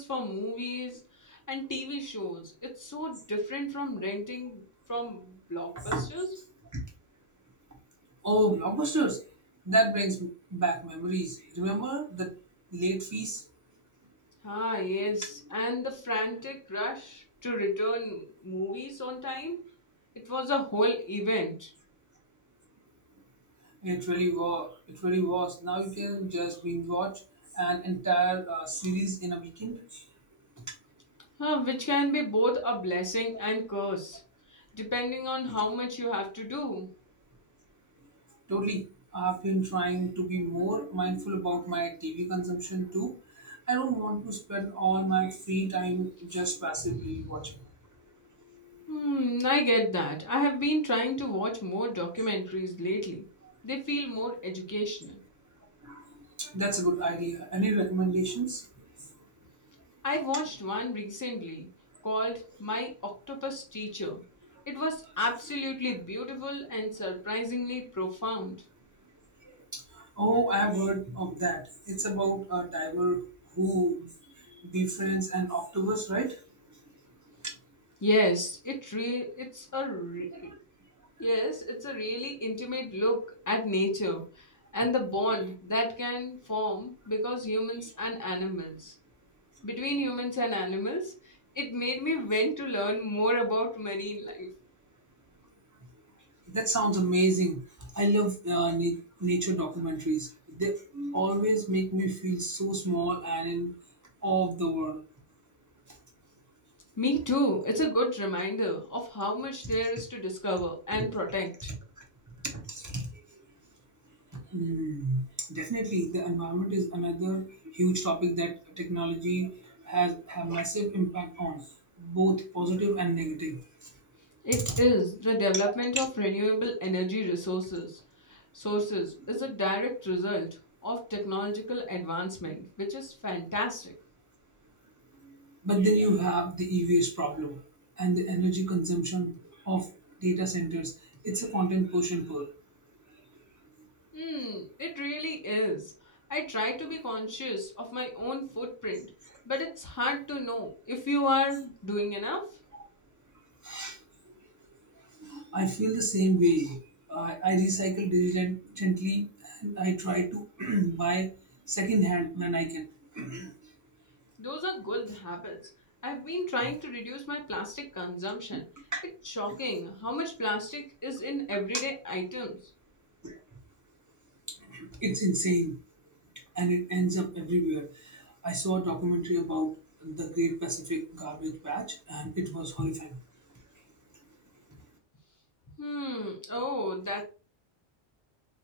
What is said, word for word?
for movies and T V shows. It's so different from renting from blockbusters. Oh, blockbusters! That brings back memories. Remember the late fees? Ah, yes, and the frantic rush to return movies on time. It was a whole event. It really was. It really was. Now you can just binge watch an entire uh, series in a weekend. Huh, which can be both a blessing and curse, depending on how much you have to do. Totally. I've been trying to be more mindful about my T V consumption too. I don't want to spend all my free time just passively watching. Hmm, I get that. I have been trying to watch more documentaries lately. They feel more educational. That's a good idea. Any recommendations? I watched one recently called My Octopus Teacher. It was absolutely beautiful and surprisingly profound. Oh, I have heard of that. It's about a diver who befriends an octopus, right? Yes, it re- it's a re- yes, it's a really intimate look at nature and the bond that can form because humans and animals. Between humans and animals, it made me want to learn more about marine life. That sounds amazing. I love uh, na- nature documentaries. They always make me feel so small and in awe of the world. Me too. It's a good reminder of how much there is to discover and protect. Definitely, the environment is another huge topic that technology has have massive impact on, both positive and negative. It is the development of renewable energy resources sources is a direct result of technological advancement, which is fantastic. But then you have the e waste problem and the energy consumption of data centers. It's a content push and pull. Hmm, it really is. I try to be conscious of my own footprint, but it's hard to know if you are doing enough. I feel the same way. I, I recycle diligently and I try to buy second hand when I can. Those are good habits. I've been trying to reduce my plastic consumption. It's shocking how much plastic is in everyday items. It's insane and it ends up everywhere. I saw a documentary about the Great Pacific Garbage Patch and it was horrifying. Hmm. Oh, that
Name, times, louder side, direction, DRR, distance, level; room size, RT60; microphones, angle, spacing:
voice 1, 0.0-6.3 14.4-19.7 20.2-21.7 31.4-34.2 34.5-36.9 46.8-47.3 48.9-53.3 53.6-55.2 60.0-61.7 62.0-64.2 64.7-68.6 78.0-80.5 81.2-84.4 84.7-88.9 89.6-91.1 91.6-94.5 107.0-111.7 124.4-128.0 128.3-130.6 130.8-133.9 144.1-145.9 146.3-149.1 149.5-152.5 164.4-165.6 166.0-168.7 169.2-172.6 185.8-187.2, equal, 20° left, 2 dB, 0.7 m, -31 dB
voice 2, 8.2-9.2 9.7-12.3 12.7-13.4 23.8-24.7 25.0-27.1 27.5-29.8 38.5-38.8 39.1-43.1 43.4-47.4 55.8-56.0 56.4-58.6 69.7-69.8 70.2-71.6 71.9-73.2 73.5-74.1 74.6-76.3 80.1-80.2 96.5-97.6 97.9-98.9 99.2-103.7 104.2-105.0 112.5-113.0 114.5-117.5 117.7-119.5 119.9-121.6 122.0-123.6 126.0-126.1 135.6-137.6 138.0-139.3 139.7-139.9 140.2-140.9 141.2-142.5 153.6-154.0 155.3-156.8 157.1-161.3 161.7-162.8 163.2-163.5 168.9-169.0 173.2-173.3 174.7-175.8 176.6-177.9 178.4-179.7 180.0-183.1, right 2 dB, 20° right, 1 dB, 0.7 m, -29 dB
4.1 x 2.4 x 2.9 m, 0.34 s
omnidirectional pair, 1.1 m